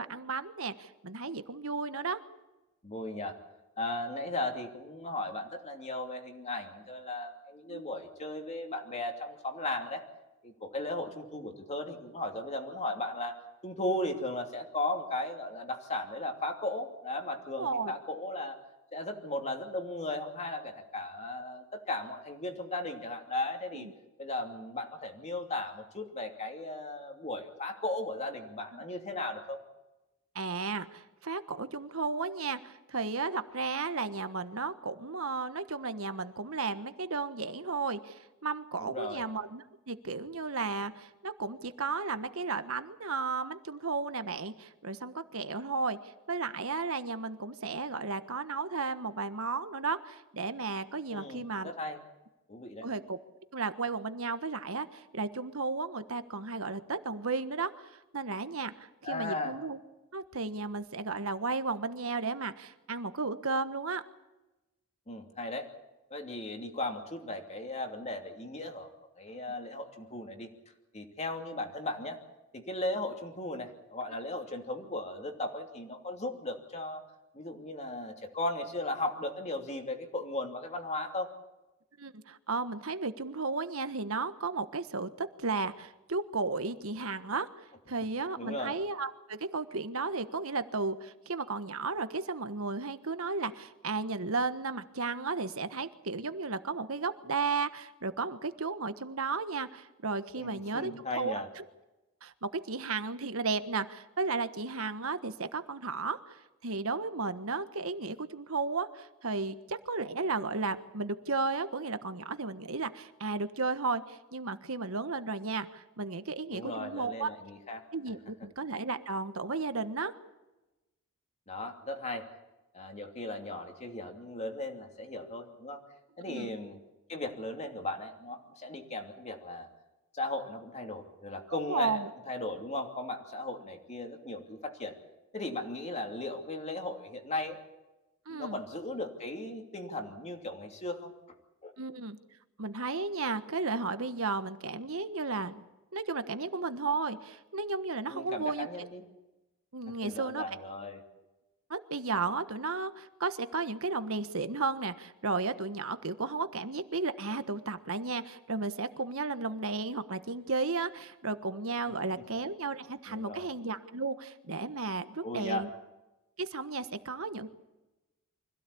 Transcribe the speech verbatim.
và ăn bánh nè, mình thấy vậy cũng vui nữa đó. Vui nhỉ? À, nãy giờ thì cũng hỏi bạn rất là nhiều về hình ảnh, rồi là cái những cái buổi chơi với bạn bè trong xóm làng đấy, thì của cái lễ hội Trung thu của tuổi thơ thì cũng hỏi rồi. Bây giờ muốn hỏi bạn là Trung thu thì thường là sẽ có một cái, gọi là, đặc sản đấy là phá cỗ, đấy, mà Đúng thường thì rồi. phá cỗ là sẽ rất một là rất đông người, hoặc hai là kể cả cả tất cả mọi thành viên trong gia đình chẳng hạn. Đấy, thế thì bây giờ, ừm, bạn có thể miêu tả một chút về cái, ơ, buổi phá cỗ của gia đình bạn nó như thế nào được không? À, phá cổ Trung thu á nha, thì á thật ra á là nhà mình nó cũng, ơ nói chung là nhà mình cũng làm mấy cái đơn giản thôi. Mâm cỗ Đúng của rồi. nhà mình á thì, kiểu như là, nó cũng chỉ có là mấy cái loại bánh, ơ, bánh Trung thu nè bạn, rồi xong có kẹo thôi. Với lại á là nhà mình cũng sẽ, gọi là, có nấu thêm một vài món nữa đó, để mà có gì mà khi Ừm, mà rất hay, thú vị đấy. thì cũng nói chung là quây quần bên nhau. Với lại á là Trung thu á, người ta còn hay gọi là Tết đoàn viên nữa đó, nên là á nha, khi mà dịp Trung thu À. á thì nhà mình sẽ, gọi là, quây quần bên nhau để mà ăn một cái bữa cơm luôn á. Ừm, hay đấy. Vậy thì đi qua một chút về cái, a, vấn đề về ý nghĩa của của cái, a, lễ hội Trung thu này đi. Thì theo như bản thân bạn nhá, thì cái lễ hội Trung thu này, gọi là, lễ hội truyền thống của dân tộc ấy, thì nó có giúp được cho ví dụ như là trẻ con ngày xưa là học được cái điều gì về cái cội nguồn và cái văn hóa không? Ừm, ờ, mình thấy về Trung thu á nha, thì nó có một cái sự tích là chú Cuội, chị Hằng á. Thì á Đúng mình rồi. thấy, ơ, về cái câu chuyện đó thì có nghĩa là từ khi mà còn nhỏ rồi cái xong mọi người hay cứ nói là, à, nhìn lên, a, mặt trăng á thì sẽ thấy, kiểu, giống như là có một cái gốc đa, rồi có một cái chú ngồi trong đó nha. Rồi khi mà nhớ tới Trung Hay thu nhỉ? á, một cái chị Hằng thiệt là đẹp nè, với lại là chị Hằng á thì sẽ có con thỏ. Thì đối với mình á, cái ý nghĩa của Trung thu á, thì chắc có lẽ là, gọi là, mình được chơi á, có nghĩa là còn nhỏ thì mình nghĩ là, à, được chơi thôi. Nhưng mà khi mà lớn lên rồi nha, mình nghĩ cái ý nghĩa Đúng của rồi, Trung lớn thu lên á, lại nghĩ khác. cái dịp để mình có thể là đoàn tụ với gia đình á. Đó, rất hay. À, nhiều khi là nhỏ thì chưa hiểu nhưng lớn lên là sẽ hiểu thôi, đúng không? Thế thì, Ừm. ừm, cái việc lớn lên của bạn ấy, nó cũng sẽ đi kèm với cái việc là xã hội nó cũng thay đổi, rồi là Đúng công nghệ rồi. nó cũng thay đổi, đúng không? Có mạng xã hội này kia, rất nhiều thứ phát triển. Thế thì bạn nghĩ là liệu cái lễ hội hiện nay ấy, nó Ừm. còn giữ được cái tinh thần như kiểu ngày xưa không? Ừm, mình thấy á nha, cái lễ hội bây giờ mình cảm giác như là nói chung là cảm giác của mình thôi, nó giống như là nó hông Ừm, có cảm giác vui như cá ngày nhân đi. ừm, ngày xưa Rõ nữa bạn. ràng rồi. Ít bây giờ á, tụi nó có sẽ có những cái lồng đèn xịn hơn nè, rồi á tụi nhỏ, kiểu, cũng hông có cảm giác biết là, à, tụ tập lại nha, rồi mình sẽ cùng nhau làm lồng đèn hoặc là trang trí á, rồi cùng nhau, gọi là, kéo nhau ra thành Đúng một cái rồi. hàng dài luôn để mà rước Vui nhỉ? đèn. Cái xong á nha, sẽ có những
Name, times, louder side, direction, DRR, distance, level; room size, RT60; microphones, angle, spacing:
voice 1, 0.0-2.2 7.7-7.8 17.6-17.9 23.7-23.9 30.3-51.7 52.8-53.2 53.5-59.8 60.1-64.0 82.0-101.4 102.2-117.3 117.9-120.1 126.3-126.5 131.7-132.1 138.3-138.6 141.8-142.2 142.6-145.6 145.9-148.7 149.7-150.4 151.7-165.7 166.4-167.5, right 4 dB, 70° right, 11 dB, 1.4 m, -34 dB
voice 2, 2.8-3.4 3.8-10.0 10.4-18.6 18.9-23.9 24.2-29.6 38.8-39.2 51.1-52.0 52.5-52.9 59.0-59.6 65.1-65.7 66.1-68.9 69.2-70.5 70.9-72.2 72.5-77.0 77.3-81.3 88.4-88.8 100.3-101.5 116.5-117.8 121.5-122.3 122.7-125.8 126.2-126.8 127.1-129.7 130.1-134.9 135.3-137.6 138.3-141.1 141.6-141.7 148.1-149.0 149.9-151.0 163.1-163.5 165.2-165.7, left 2 dB, 30° left, 4 dB, 2.9 m, -36 dB
25.0 x 16.5 x 8.6 m, 1.0 s
head